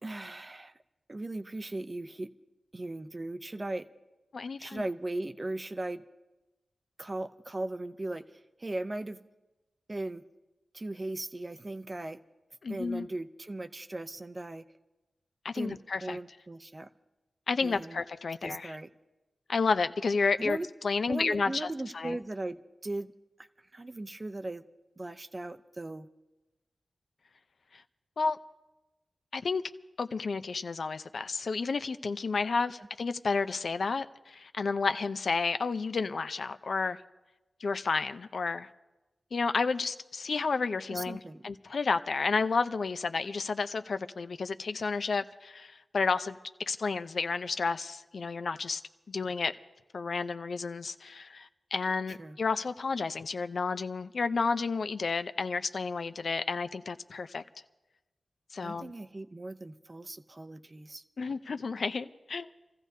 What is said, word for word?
I really appreciate you he hearing through. Should I Well, should anytime. I wait or should I call call them and be like, "Hey, I might have been too hasty. I think I've been Mhm. under too much stress and I I think that's didn't perfect. flush out I think that's and perfect right say there. sorry." I love it because you're I you're don't I explaining, but don't you're not I'm not even justifying. sure that I did I'm not even sure that I lashed out though. Well, I think open communication is always the best. So even if you think you might have, I think it's better to say that and then let him say, "Oh, you didn't lash out," or "You're fine," or you know, I would just see however you're feeling Something. and put it out there. And I love the way you said that. You just said that so perfectly because it takes ownership, but it also t- explains that you're under stress. You know, you're not just doing it for random reasons. And True. you're also apologizing. So you're acknowledging you're acknowledging what you did and you're explaining why you did it. And I think that's perfect. So Nothing I hate more than false apologies. right.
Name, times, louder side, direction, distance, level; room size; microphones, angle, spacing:
voice 1, 0.0-0.8 1.1-2.3 2.7-3.9 4.6-6.0 7.0-9.2 9.9-10.2 10.7-12.2 12.7-14.6 15.5-16.9 17.6-18.0 18.4-18.9 20.4-20.6 21.1-23.1 23.4-24.7 25.0-26.1 32.8-32.9 40.9-41.4 52.2-52.4 58.6-61.0, right 2 dB, 35° right, 0.6 m, -38 dB
voice 2, 4.3-4.8 12.6-13.1 15.4-16.2 17.5-18.7 19.5-20.6 20.8-21.7 21.9-22.2 28.2-28.4 29.3-29.6 30.0-37.0 37.6-38.7 39.3-46.4 46.7-48.8 49.1-49.5 49.9-57.4 58.5-58.9 61.2-62.5, left 4 dB, 70° left, 0.5 m, -31 dB
29.5 x 14.5 x 2.7 m
cardioid pair, 60°, 0 cm